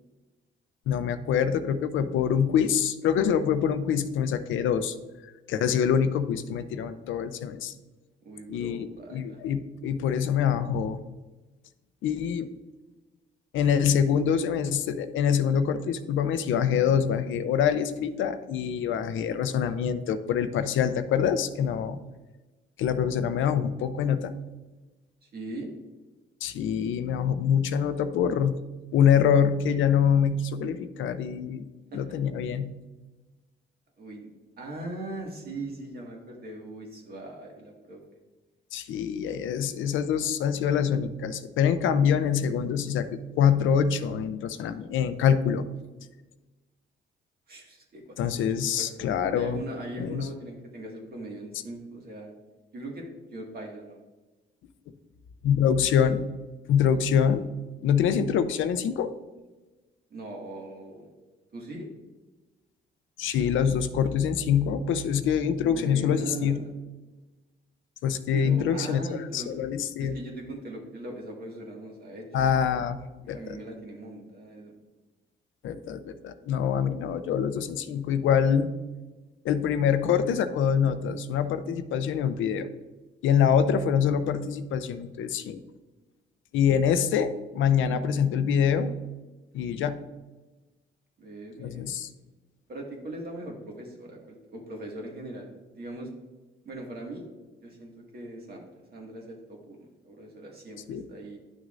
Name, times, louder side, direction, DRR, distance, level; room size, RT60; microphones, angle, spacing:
voice 1, 0.9-4.9 5.5-7.7 8.5-11.0 12.0-12.5 13.5-22.0 22.8-24.4 26.4-28.6 28.9-31.7 31.9-32.7 38.7-45.6 48.2-49.6 50.0-50.3 55.4-56.2 56.7-57.5 57.8-59.1 63.2-66.6 68.0-70.2 72.3-73.0 73.3-73.4 75.6-78.7 79.4-82.7 83.2-85.6 86.5-88.9 89.5-90.0 91.6-92.1 100.9-101.1, left 8 dB, 80° left, 11 dB, 0.6 m, -25 dB
voice 2, 8.2-9.4 25.2-25.7 31.9-32.0 34.0-34.3 34.6-38.0 47.5-49.0 49.3-52.3 52.7-54.0 60.1-61.1 61.5-61.9 65.6-66.7 68.3-69.6 70.0-72.3 73.2-74.7 87.7-88.2 91.2-91.9 92.7-96.1 96.6-97.3 97.6-98.7 98.9-101.4, right 1 dB, 50° right, 0 dB, 1.9 m, -40 dB
11.0 x 6.3 x 2.5 m, 1.2 s
cardioid pair, 90°, 20 cm